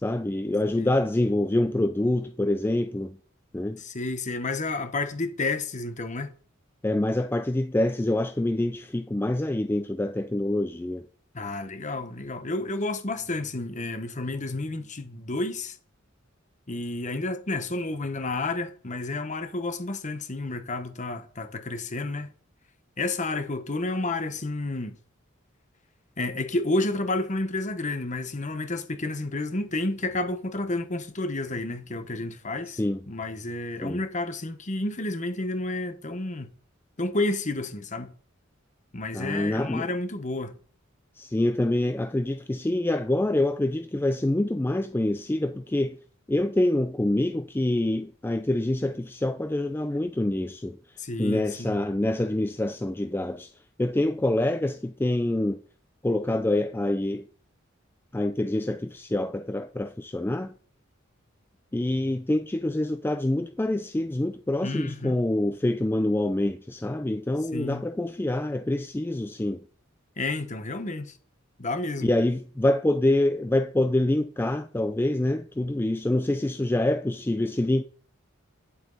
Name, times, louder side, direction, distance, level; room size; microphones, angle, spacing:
voice 1, 0.0-3.2 3.5-3.8 6.8-11.0 32.7-33.0 33.8-34.0 39.1-39.9 41.2-46.0 46.3-50.8 51.2-53.5 53.8-55.6 56.0-57.3 58.1-60.5 61.7-69.6 72.0-77.8, left 1 dB, 10° left, 0.4 m, -26 dB
voice 2, 3.8-6.3 11.3-15.8 16.7-22.3 23.0-25.0 26.2-32.8 33.1-36.5 37.0-38.1 38.9-40.6 51.0-51.8 64.6-65.2 67.5-67.9 70.2-71.2 71.6-72.1, left 2 dB, 35° left, 1.2 m, -30 dB
9.9 x 8.1 x 4.1 m
head